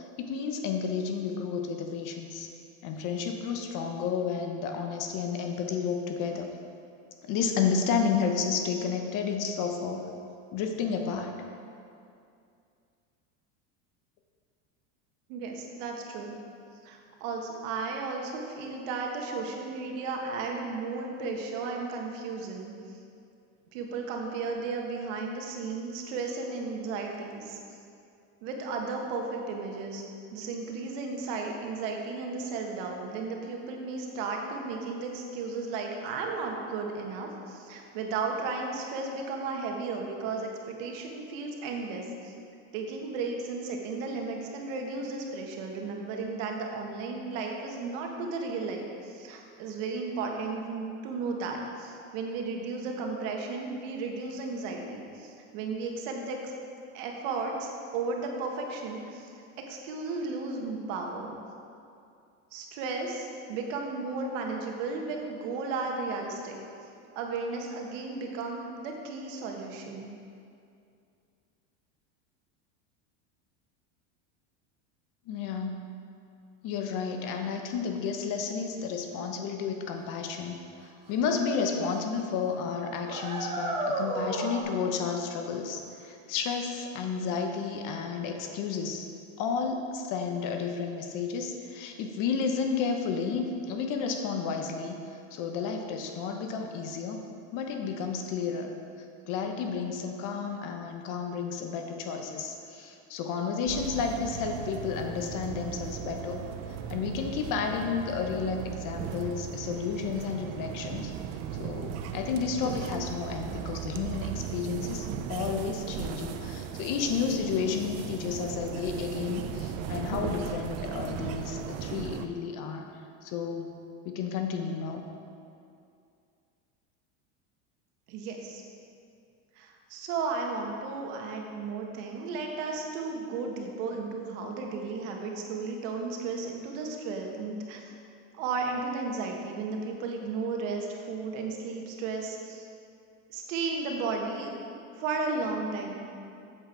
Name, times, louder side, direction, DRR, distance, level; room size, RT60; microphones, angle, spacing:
voice 1, 0.0-2.5 2.8-6.5 7.2-10.0 10.5-11.3 75.3-75.9 76.6-80.6 81.1-89.1 89.4-95.0 95.3-97.2 97.5-98.7 99.3-106.4 106.9-111.1 111.6-122.9 123.2-123.8 124.0-125.0, left 6 dB, 50° left, 4 dB, 1.0 m, -31 dB
voice 2, 15.3-16.4 16.8-22.7 23.7-27.6 28.4-30.0 30.3-42.3 42.7-56.5 56.9-59.3 59.6-61.4 62.5-66.6 67.1-70.1 128.1-128.6 129.5-137.9 138.3-142.7 143.3-144.5 144.9-146.0, right 4 dB, 70° right, 1 dB, 1.5 m, -34 dB
sound 1, 81.1-81.2 81.6-81.9 82.2-82.3 83.0-84.6, right 2 dB, 15° right, 1.8 m, -32 dB
sound 2, 103.7-122.3, right 8 dB, 40° right, 0.6 m, -37 dB
7.8 x 7.5 x 4.4 m, 2.5 s
supercardioid pair, 125°, 40 cm